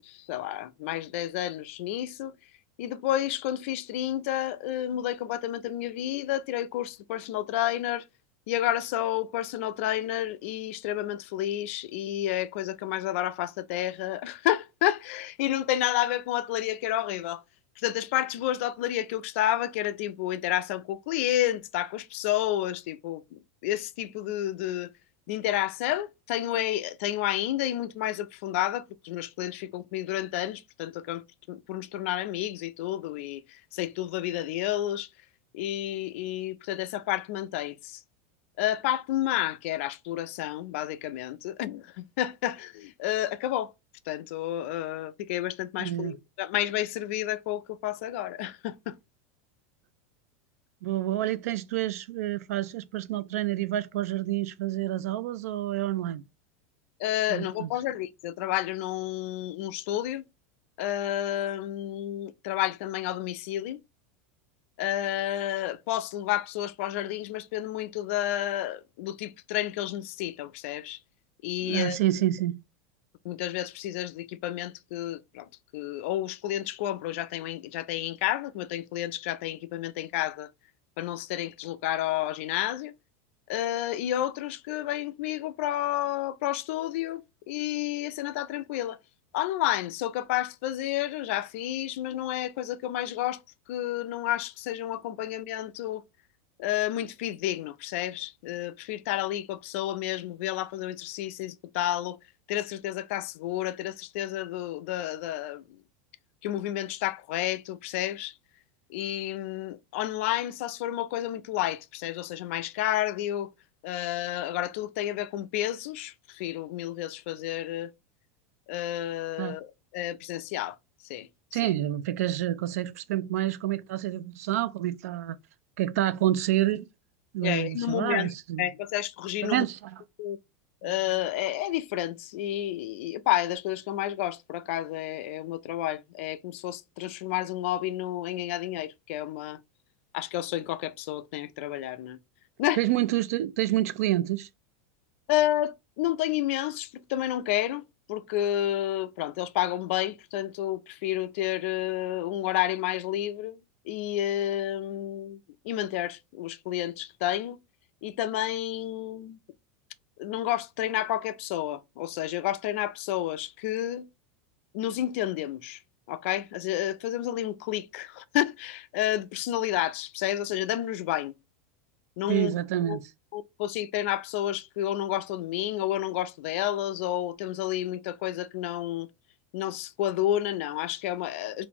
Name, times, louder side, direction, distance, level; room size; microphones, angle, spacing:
voice 1, 0.0-2.3 2.8-8.0 8.5-17.4 17.8-24.9 25.3-31.2 31.5-35.1 35.5-38.0 38.6-43.7 44.1-49.0 57.0-60.3 60.8-63.8 64.8-71.0 71.4-72.0 73.2-80.5 81.0-82.9 83.5-87.2 87.5-89.0 89.3-93.4 93.7-96.0 96.6-102.2 102.5-105.6 106.4-108.3 108.9-113.5 113.8-117.9 118.7-119.7 119.9-120.8 121.1-121.7 127.4-128.3 128.6-129.7 130.2-130.4 130.8-139.6 140.1-142.2 142.6-142.8 145.3-147.8 148.1-153.6 153.9-157.6 158.0-159.4 160.2-164.1 164.7-165.8 166.1-171.3 172.2-172.5 172.8-173.0 173.3-179.1 179.5-181.7, left 13 dB, 60° left, 0.4 m, -30 dB
voice 2, 45.8-46.2 50.8-56.2 57.3-57.7 71.6-72.6 119.4-119.6 121.5-125.4 125.8-126.9 127.3-128.7 129.4-130.0 130.8-130.9 142.7-144.5 172.3-173.1, right 13 dB, 80° right, 0.4 m, -28 dB
3.5 x 2.5 x 2.9 m
supercardioid pair, 160°, 8 cm